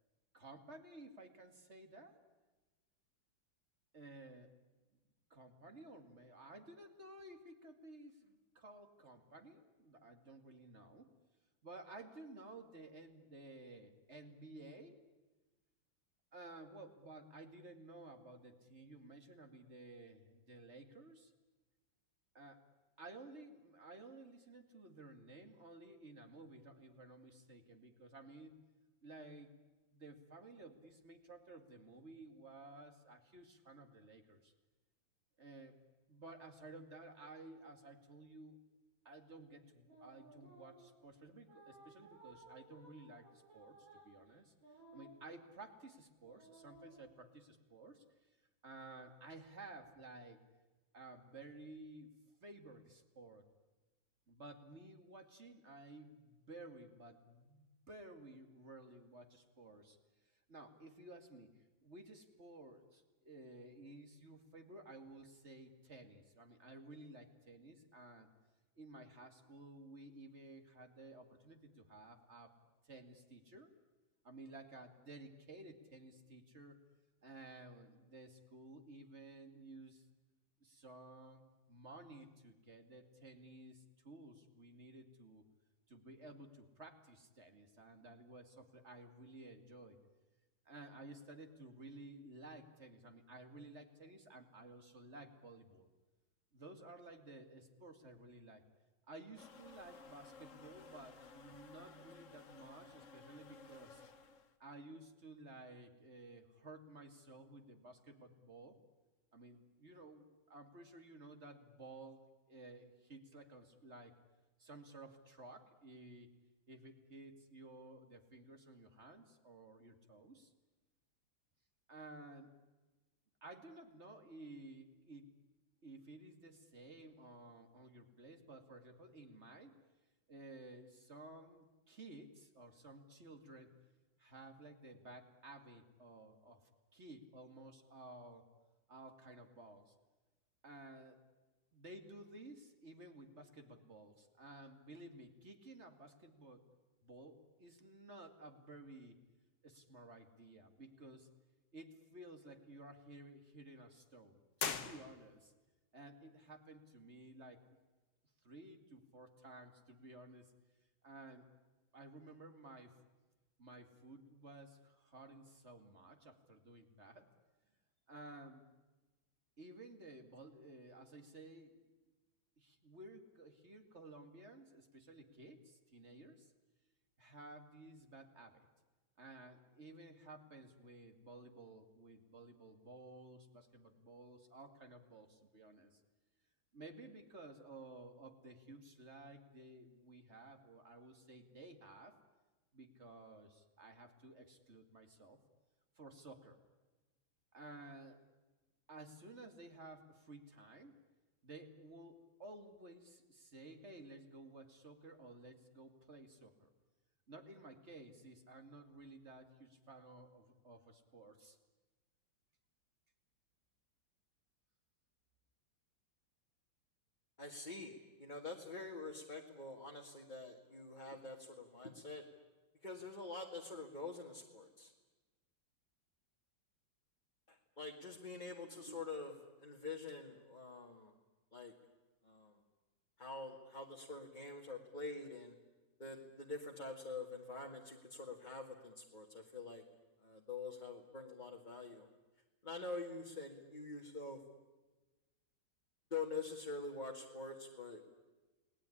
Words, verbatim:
company, if I can say that. Uh, company or may I do not know if it could be called company. I don't really know, but I do know the N- the N B A. Uh, well, but I didn't know about the team you mentioned about the the Lakers. Uh, I only I only listened to their name only in a movie, if I'm if I'm not mistaken, because I mean, like the family of this main character of the movie was a huge fan of the Lakers. Uh, but aside of that, I, as I told you, I don't get to I don't watch sports, especially bec- especially because I don't really like sports, to be honest. I mean, I practice sports. Sometimes I practice sports, and I have like a very favorite sport. But me watching, I very but very rarely watch sports. Now, if you ask me which sport uh, is your favorite, I will say tennis. I mean, I really like tennis, and in my high school, we even had the opportunity to have a tennis teacher. I mean, like a dedicated tennis teacher, and the school even used some money to get the tennis tools we needed to to be able to practice tennis, and that was something I really enjoyed. And I started to really like tennis. I mean, I really like tennis, and I also like volleyball. Those are like the sports I really like. I used to like basketball, but not really that much, especially because I used to like uh, hurt myself with the basketball ball. I mean, you know, I'm pretty sure you know that ball uh, hits like a s like some sort of truck i- if it hits your the fingers on your hands or your toes. And I do not know if it if it is the same on, on your place, but for example, in mine, uh, some kids or some children have like the bad habit of, of kick almost all all kind of balls. And they do this even with basketball balls. And believe me, kicking a basketball ball is not a very smart idea because it feels like you are hitting, hitting a stone, to be honest. And it happened to me like three to four times, to be honest. And I remember my my foot was hurting so much after doing that. Um, even the ball, uh, as I say, we're here Colombians, especially kids, teenagers, have this bad habit, and even happens with volleyball, with volleyball balls, basketball balls, all kind of balls. To be honest, maybe because of, of the huge like they we have, or I will say they have, because I have to exclude myself for soccer. Uh, as soon as they have free time, they will always say, "Hey, let's go watch soccer or let's go play soccer." Not in my case, is I'm not really that huge fan of, of, of sports. I see. You know, that's very respectable, honestly, that you have that sort of mindset because there's a lot that sort of goes into sports. Like just being able to sort of envision, um, like um, how how the sort of games are played and the the different types of environments you could sort of have within sports. I feel like uh, those have bring a lot of value. And I know you said you yourself don't necessarily watch sports, but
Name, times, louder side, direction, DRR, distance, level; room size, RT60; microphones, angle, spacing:
voice 1, 0.3-2.2 3.9-4.5 5.3-11.1 11.6-15.0 16.3-21.3 22.3-22.6 23.0-28.6 29.0-29.5 29.9-34.5 35.4-35.8 36.1-38.6 39.0-44.5 44.9-48.3 48.6-50.4 50.9-52.1 52.4-53.5 54.3-60.0 60.3-61.5 61.8-68.3 68.8-72.6 72.8-73.7 74.2-76.8 77.2-80.1 80.6-85.5 85.9-90.0 90.7-95.9 96.5-98.6 99.1-104.0 104.6-108.8 109.3-114.2 114.6-116.3 116.7-120.5 121.9-122.5 123.4-125.3 125.8-129.8 130.3-133.7 134.2-138.5 138.9-139.9 140.6-141.2 141.7-146.6 147.0-149.2 149.6-151.3 151.7-155.5 155.9-157.8 158.4-160.5 161.0-161.5 161.9-163.0 163.6-167.3 168.1-168.6 169.6-171.8 172.6-176.5 177.2-178.7 179.2-186.0 186.7-192.2 192.7-195.4 196.0-196.6 197.5-198.2 198.9-201.0 201.4-206.7 207.3-211.6, right 2 dB, 35° right, 7 dB, 2.6 m, -55 dB
sound 1, 39.8-41.0 41.5-45.7 46.2-47.0, right 2 dB, 80° right, 7.9 m, -60 dB
sound 2, 99.4-104.5, left 4 dB, 45° left, 1.6 m, -58 dB
sound 3, 154.5-155.6, left 6 dB, 65° left, 2.2 m, -41 dB
voice 2, 217.4-222.2 222.8-224.9 227.5-231.1 231.5-231.7 232.2-232.6 233.2-235.6 236.0-239.8 240.2-242.1 242.6-244.4 246.1-248.1, left 3 dB, 25° left, 0 dB, 2.1 m, -46 dB
29.5 x 20.0 x 10.0 m, 1.2 s
omnidirectional pair, 2.1 m